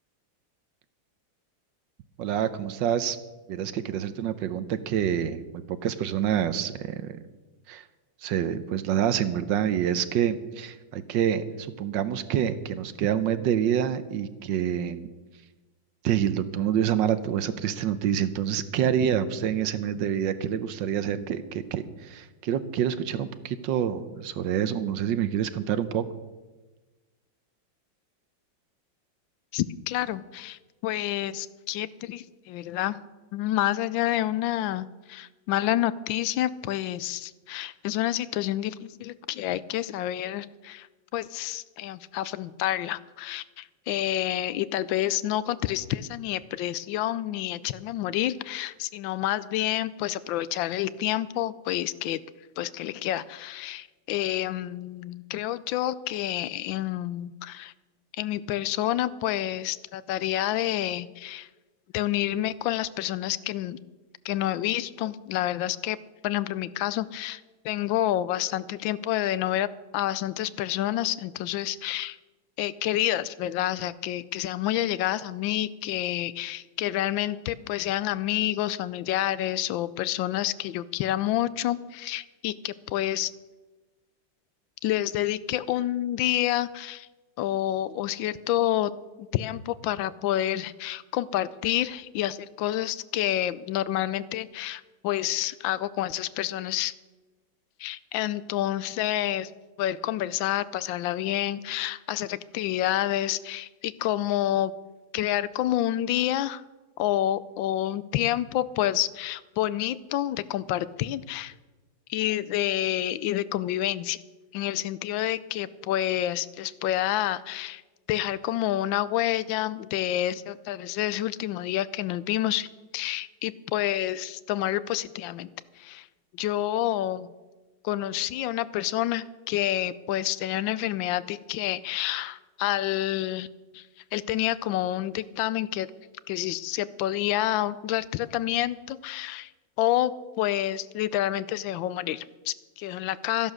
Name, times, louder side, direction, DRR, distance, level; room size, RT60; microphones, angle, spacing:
voice 1, 2.2-3.2 3.5-7.2 7.7-7.8 8.2-15.1 16.0-26.0, right 9 dB, 75° right, 13 dB, 1.4 m, -27 dB
voice 2, 29.5-33.0 33.3-40.9 41.1-52.2 52.6-57.7 58.2-61.5 61.9-63.8 64.2-66.0 66.2-72.2 72.6-83.3 84.8-87.1 87.4-88.9 89.3-96.9 97.8-99.5 99.8-104.7 105.1-106.6 107.0-111.5 112.1-114.2 114.5-117.8 118.1-122.7 122.9-125.5 125.8-126.1 126.3-127.3 127.8-133.5 133.7-133.9 134.1-135.9 136.3-139.5 139.8-143.5, left 13 dB, 80° left, 17 dB, 1.3 m, -28 dB
13.5 x 11.0 x 6.5 m, 1.2 s
omnidirectional pair, 2.1 m